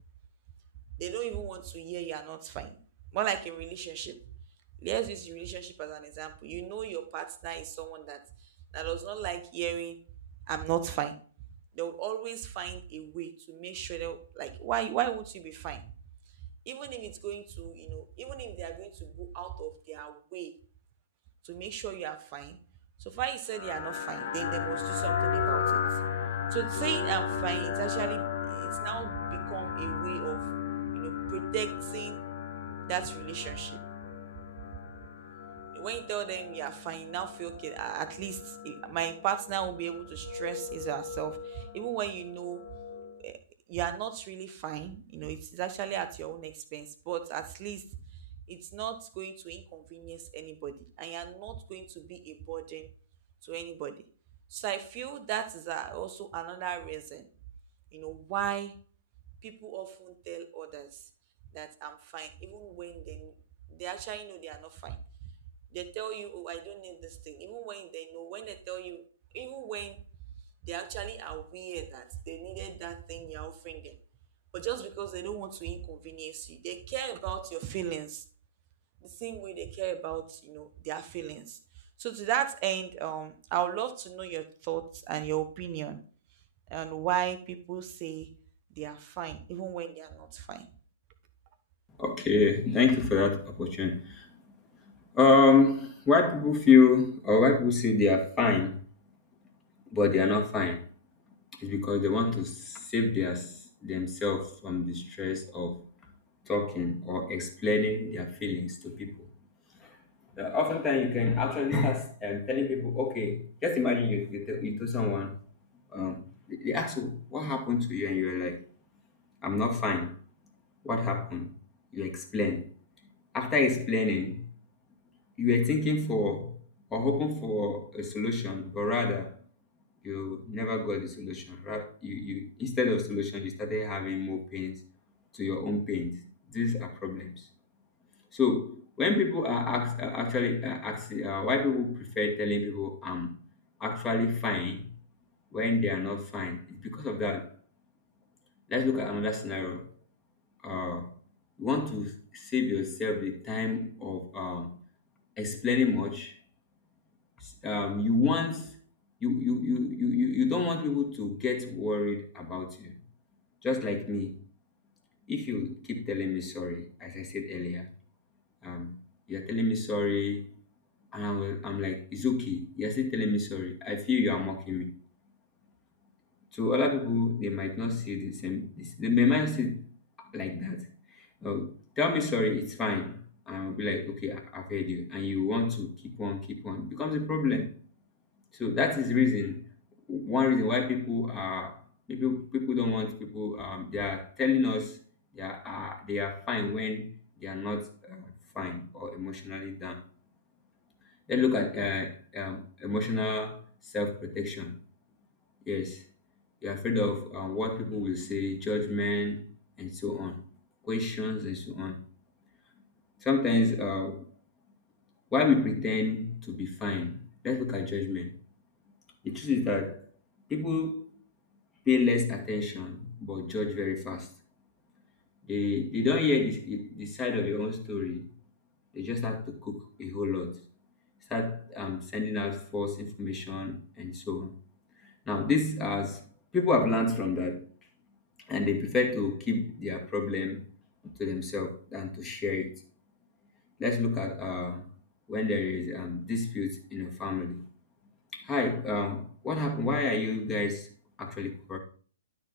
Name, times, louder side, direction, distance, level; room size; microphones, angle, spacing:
voice 1, 1.0-2.8 3.1-4.2 4.8-8.2 8.7-10.0 10.5-11.1 11.7-15.8 16.7-20.5 21.4-22.6 23.1-25.8 26.5-30.5 31.0-32.2 32.8-33.8 35.7-42.6 43.2-43.4 43.7-47.8 48.5-52.9 53.5-54.0 54.5-57.3 57.9-58.7 59.4-60.9 61.5-63.3 63.7-65.0 65.7-69.0 69.3-70.0 70.6-73.9 74.5-78.2 79.0-81.6 82.0-86.0 86.7-88.3 88.8-90.6, right 11 dB, 35° right, 1.1 m, -36 dB
sound 1, 23.5-43.2, left 8 dB, 55° left, 1.1 m, -35 dB
voice 2, 92.0-94.3 95.1-98.8 99.9-100.9 101.5-105.9 106.4-109.3 109.8-110.0 110.3-115.4 115.9-118.6 119.4-120.1 120.8-121.5 121.9-122.7 123.3-124.5 125.4-126.6 126.9-129.4 130.0-134.7 135.3-136.2 136.5-137.5 138.3-143.4 143.8-144.9 145.5-147.5 148.7-149.9 150.6-151.1 151.6-154.8 155.4-156.4 157.4-158.8 159.2-162.9 163.6-164.3 165.3-167.9 168.6-169.0 169.3-170.5 171.1-174.9 176.5-179.8 180.2-180.9 181.2-183.2 183.5-187.7 188.5-189.6 190.1-191.8 192.1-195.0 195.3-197.1 197.4-198.3 198.5-200.0 201.3-204.8 205.7-206.0 206.6-209.4 209.8-210.4 210.9-212.0 213.2-214.3 215.3-218.4 219.2-220.1 220.5-221.1 221.9-224.3 225.4-228.3 228.9-230.6 231.3-234.5 235.0-236.2 236.5-237.7 238.5-240.6 241.0-242.8 243.8-244.9 245.3-247.6 248.3-250.9 251.2-251.8, left 4 dB, 15° left, 2.0 m, -29 dB
12.0 x 4.4 x 4.0 m
figure-of-eight pair, 120°, 0 cm